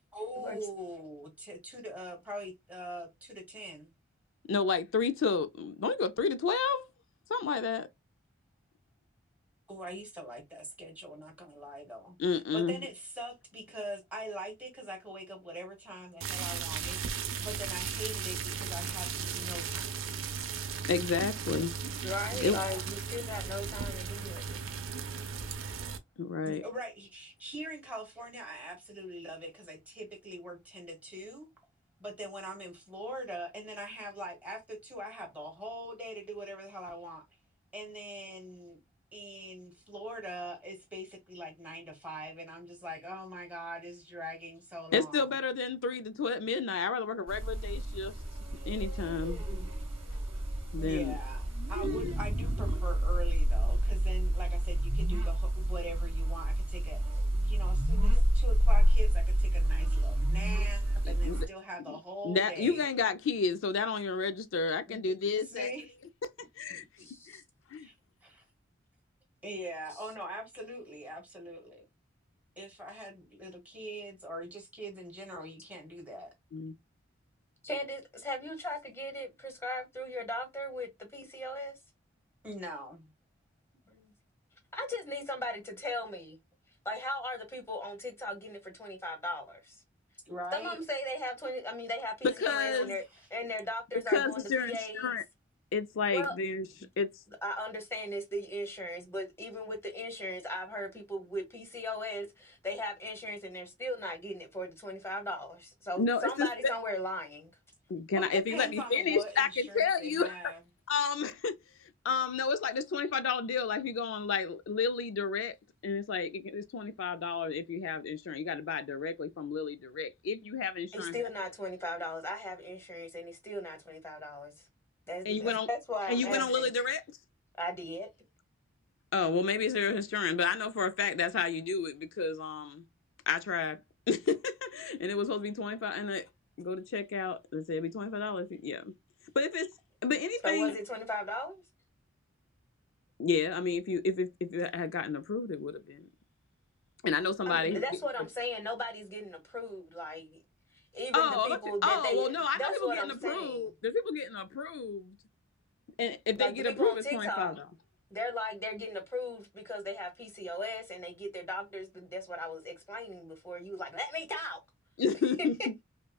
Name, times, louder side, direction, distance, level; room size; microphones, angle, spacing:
voice 1, 0.1-3.9 9.7-20.1 22.3-22.9 26.4-31.5 32.0-37.2 37.7-38.8 39.1-45.3 50.8-62.8 64.9-65.9 66.7-66.9 67.8-67.9 68.2-68.4 69.4-71.9 72.6-76.3 82.4-83.1 90.3-90.8 108.2-110.6, equal, 10° right, 1.4 m, -43 dB
voice 2, 4.5-6.9 7.3-7.9 12.2-12.8 20.8-21.7 22.4-22.6 26.2-26.6 44.9-48.1 48.7-49.4 50.7-51.2 51.8-52.1 61.1-61.5 61.9-62.0 62.2-65.7 66.6-66.8 67.3-67.4 67.7-67.9 76.5-76.7 92.2-93.0 94.1-95.2 95.7-96.7 97.0-97.1 106.0-106.7 107.9-110.4 110.9-111.5 111.8-115.5 115.8-121.1 125.3-125.7 126.1-127.0 129.1-132.8 133.3-133.8 134.1-136.2 136.6-138.9 139.4-139.7 140.0-140.8 143.2-146.1 147.0-147.8 151.1-155.2 156.0-157.6 165.0-165.7, left 5 dB, 70° left, 0.4 m, -31 dB
sound 1, 16.2-26.0, right 6 dB, 85° right, 0.6 m, -36 dB
voice 3, 22.0-24.6 67.0-67.4 77.6-81.8 83.9-84.1 84.7-86.4 86.8-89.8 90.5-93.0 93.3-95.2 96.1-96.3 97.4-107.5 120.9-124.5 125.1-126.6 127.6-128.1 140.4-141.6 147.5-150.4 150.9-153.7 156.4-157.5 158.1-164.6 165.4-165.8, left 1 dB, 15° left, 1.0 m, -38 dB
sound 2, 47.3-61.5, right 1 dB, 30° right, 2.1 m, -29 dB
5.3 x 2.2 x 2.3 m
head